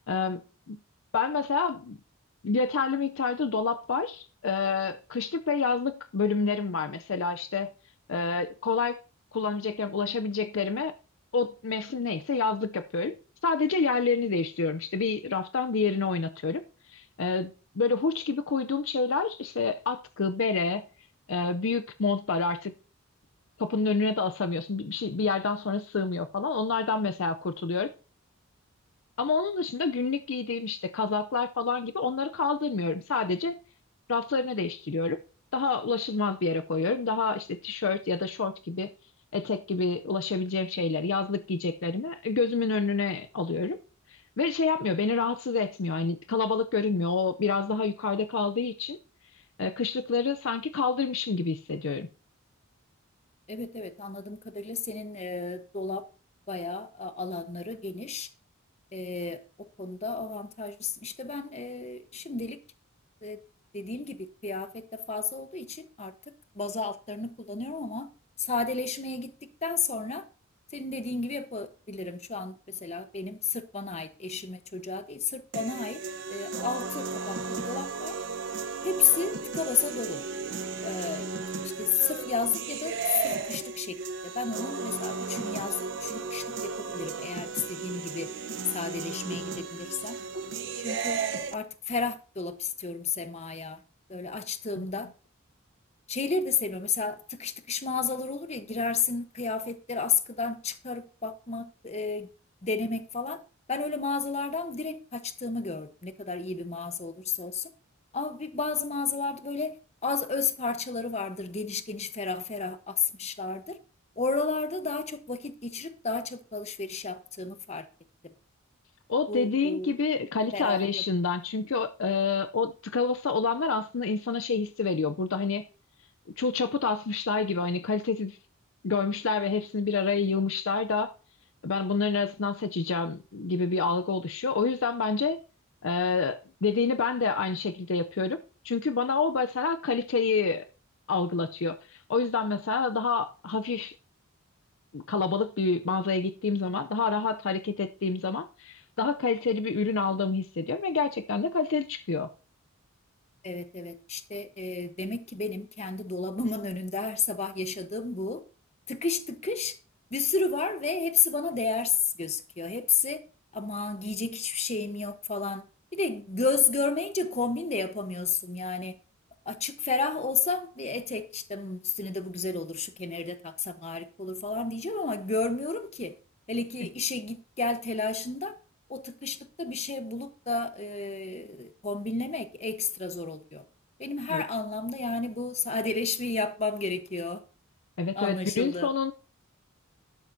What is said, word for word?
Emm, ben mesela yeterli miktarda dolap var. Eee, kışlık ve yazlık bölümlerim var. Mesela, işte, eee, kolay kullanabileceklerim, ulaşabileceklerime o mevsim neyse yazlık yapıyorum. Sadece yerlerini değiştiriyorum. İşte, bir raftan diğerine oynatıyorum. Eee, böyle hurç gibi koyduğum şeyler, işte, atkı, bere, eee, büyük montlar artık kapının önüne de asamıyorsun. Bir bir şey bir yerden sonra sığmıyor falan. Onlardan mesela kurtuluyorum. Ama onun dışında günlük giydiğim, işte, kazaklar falan gibi onları kaldırmıyorum. Sadece raflarını değiştiriyorum. Daha ulaşılmaz bir yere koyuyorum. Daha, işte, tişört ya da şort gibi, etek gibi ulaşabileceğim şeyleri, yazlık giyeceklerimi gözümün önüne alıyorum ve şey yapmıyor, beni rahatsız etmiyor. Hani, kalabalık görünmüyor. O biraz daha yukarıda kaldığı için, eee, kışlıkları sanki kaldırmışım gibi hissediyorum. Evet, evet, anladığım kadarıyla senin e, dolap bayağı a- alanları geniş. E, o konuda avantajlısın. İşte ben e, şimdilik e, dediğim gibi kıyafet de fazla olduğu için artık baza altlarını kullanıyorum ama sadeleşmeye gittikten sonra senin dediğin gibi yapabilirim. Şu an mesela benim sırf bana ait, eşime, çocuğa değil, sırf bana ait e, altı kapaklı bir dolap var. Hepsi tıka basa dolu. Ee, işte sırf yazlık ya da sırf kışlık şeklinde. Ben onun mesela üçünü yazlık, üçünü kışlık yapabilirim eğer istediğim gibi sadeleşmeye gidebilirsem. Çünkü artık ferah bir dolap istiyorum Sema'ya. Böyle açtığımda şeyleri de sevmiyorum. Mesela tıkış tıkış mağazalar olur ya, girersin kıyafetleri askıdan çıkarıp bakmak, e, denemek falan. Ben öyle mağazalardan direkt kaçtığımı gördüm. Ne kadar iyi bir mağaza olursa olsun. Ama bir, bazı mağazalarda böyle az öz parçaları vardır. Geniş geniş ferah ferah asmışlardır. Oralarda daha çok vakit geçirip daha çabuk alışveriş yaptığımı fark ettim. O Bu dediğin e, gibi kalite ferahlık. arayışından. Çünkü o, eee, o tıka basa olanlar aslında insana şey hissi veriyor. Burada, hani, çul çaput asmışlar gibi, hani, kalitesiz görmüşler ve hepsini bir araya yığmışlar da ben bunların arasından seçeceğim gibi bir algı oluşuyor. O yüzden bence, eee, dediğini ben de aynı şekilde yapıyorum. Çünkü bana o mesela kaliteyi algılatıyor. O yüzden mesela daha hafif kalabalık bir mağazaya gittiğim zaman, daha rahat hareket ettiğim zaman daha kaliteli bir ürün aldığımı hissediyorum ve gerçekten de kaliteli çıkıyor. Evet, evet, işte e, demek ki benim kendi dolabımın önünde her sabah yaşadığım bu. Tıkış tıkış bir sürü var ve hepsi bana değersiz gözüküyor. Hepsi ama giyecek hiçbir şeyim yok falan. Bir de göz görmeyince kombin de yapamıyorsun yani. Açık ferah olsa bir etek işte, "Hmm, üstüne de bu güzel olur, şu kenarı da taksam harika olur" falan diyeceğim ama görmüyorum ki. Hele ki işe git gel telaşında o tıkışlıkta bir şey bulup da e, kombinlemek ekstra zor oluyor. Benim her Evet. anlamda yani bu sadeleşmeyi yapmam gerekiyor. Evet, evet. Günün Anlaşıldı. sonun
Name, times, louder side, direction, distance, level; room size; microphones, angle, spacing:
voice 1, 0.1-0.4 0.7-0.8 1.1-2.0 2.4-7.7 8.1-9.0 9.3-10.9 11.3-13.2 13.4-16.6 16.9-20.8 21.3-22.7 23.6-27.9 29.2-33.5 34.1-35.2 35.5-38.9 39.3-43.8 44.4-49.0 49.6-52.1 94.8-94.9 119.1-125.7 126.4-128.4 128.8-131.1 131.6-135.4 135.8-138.4 138.6-140.6 141.1-141.8 142.1-143.9 144.9-152.3 184.3-184.4 188.0-189.1, left 4 dB, 65° left, 0.5 m, -28 dB
voice 2, 53.5-56.0 56.5-58.3 58.9-59.4 59.8-62.6 63.2-63.4 63.7-66.1 66.5-68.1 68.4-69.3 69.6-70.2 70.7-76.0 76.3-78.2 78.8-80.2 80.8-81.3 81.6-86.4 86.8-88.3 88.7-90.2 90.8-91.2 91.5-93.8 94.1-95.1 96.1-102.3 102.6-103.4 103.7-107.7 108.1-109.7 110.0-113.8 114.2-117.9 119.3-119.9 120.5-121.0 153.4-158.4 158.9-159.7 160.1-163.2 163.5-165.7 165.9-169.0 169.5-176.1 176.5-178.6 178.9-183.6 184.0-187.4 188.1-188.9, left 4 dB, 30° left, 1.0 m, -32 dB
sound 1, 75.5-91.5, right 4 dB, 60° right, 0.9 m, -35 dB
12.0 x 11.5 x 2.7 m
head